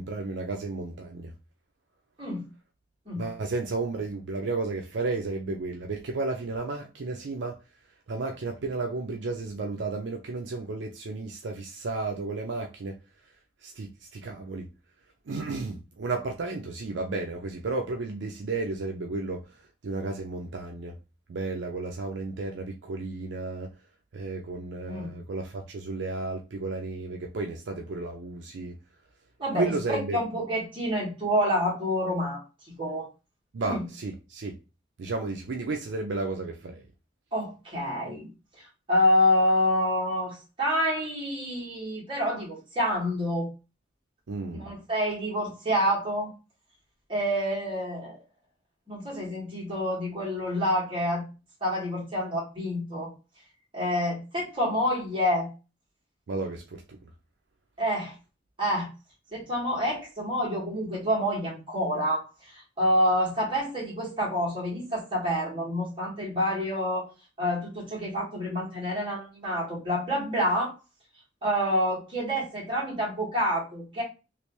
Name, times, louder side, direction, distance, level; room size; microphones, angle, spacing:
voice 1, 0.0-1.3 3.2-7.5 8.1-12.9 13.6-14.7 15.3-19.4 19.8-20.9 21.3-23.7 24.1-28.7 29.6-30.2 33.5-34.6 35.0-36.8 44.3-44.7 56.3-56.8, right 3 dB, 70° right, 0.5 m, -33 dB
voice 2, 29.4-33.1 33.6-33.8 37.3-38.3 38.9-43.5 44.6-46.3 47.1-48.2 48.9-51.2 51.6-53.1 53.7-55.5 57.8-58.1 58.6-58.9 59.3-62.2 62.5-67.0 67.4-70.7 71.4-74.0, equal, 30° right, 1.8 m, -27 dB
3.2 x 2.5 x 3.0 m
head